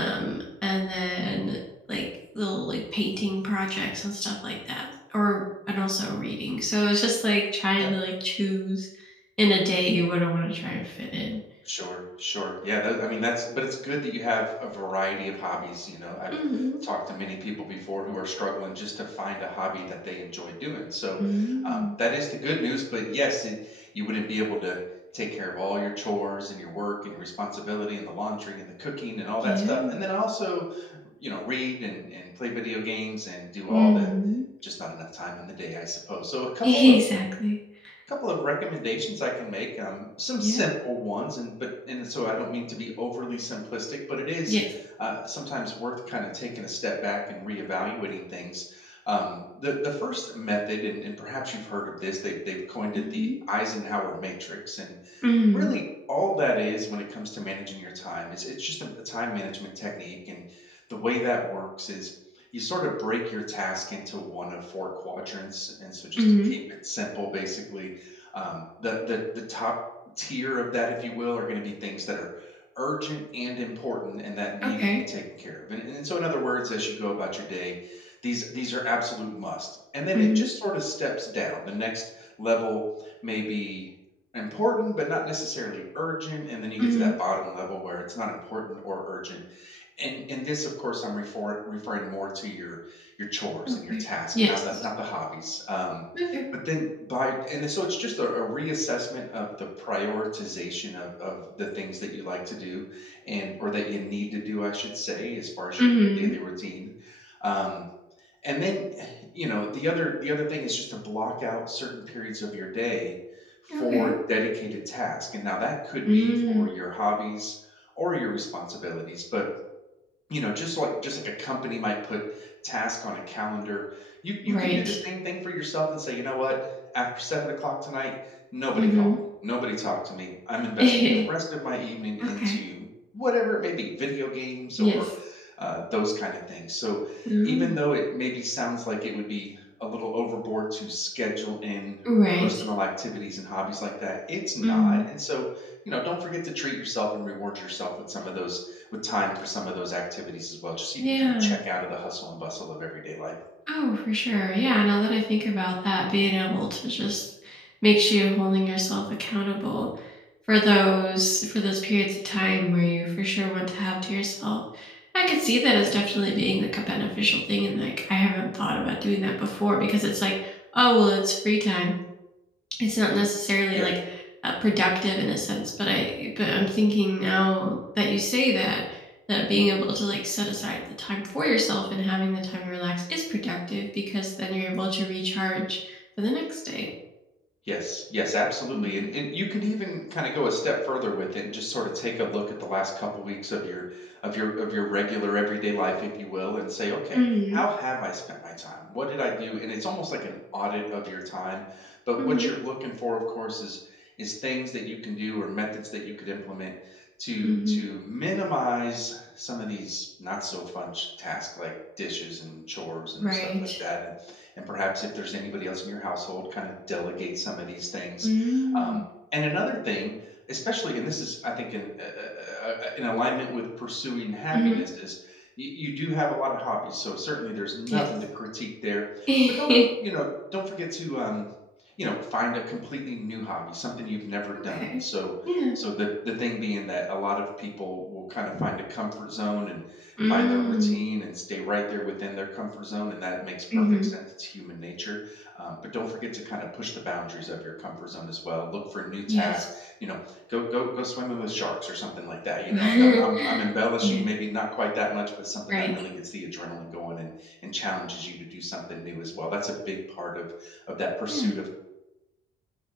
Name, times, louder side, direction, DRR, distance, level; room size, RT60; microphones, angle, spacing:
voice 1, 0.0-1.6 1.9-2.1 2.3-5.4 5.7-9.1 9.4-11.4 16.3-16.8 21.2-21.9 29.4-30.0 33.7-34.5 36.6-38.0 40.4-40.6 44.5-44.6 52.9-53.4 55.2-55.7 66.2-66.5 74.6-75.0 80.1-80.5 86.8-87.2 93.7-94.0 94.3-94.5 96.1-96.5 105.8-106.4 113.7-114.1 116.1-116.7 124.5-125.0 128.8-129.2 130.8-131.2 132.2-132.6 134.8-135.1 137.3-137.7 142.0-142.6 144.6-145.1 151.0-151.6 153.7-160.2 160.5-172.0 172.8-173.9 174.4-186.9 188.7-189.0 197.1-197.6 202.2-202.5 207.4-207.9 213.2-213.8 218.2-219.0 224.5-224.8 227.9-228.0 229.3-229.9 234.7-235.0 235.5-235.8 240.2-241.0 243.7-244.1 249.3-249.6 252.7-253.7 254.0-254.3 255.7-255.9 261.3-261.6, left 1 dB, 5° left, -4 dB, 1.7 m, -24 dB
voice 2, 11.6-24.8 25.1-34.1 34.6-37.0 38.1-44.6 45.0-55.2 55.5-55.8 56.1-66.2 66.5-66.6 66.8-69.7 70.2-74.8 75.1-79.7 79.9-83.9 84.3-96.4 96.6-107.8 108.4-119.5 120.3-129.2 129.4-132.9 133.1-142.0 142.3-153.4 165.8-165.9 173.7-173.9 187.6-197.2 197.5-219.0 219.3-229.3 229.6-229.7 230.0-230.2 230.5-231.5 232.0-235.5 235.7-243.8 244.1-261.7, left 1 dB, 30° left, -3 dB, 2.2 m, -31 dB
6.4 x 4.8 x 4.1 m, 0.96 s
cardioid pair, 90°, 20 cm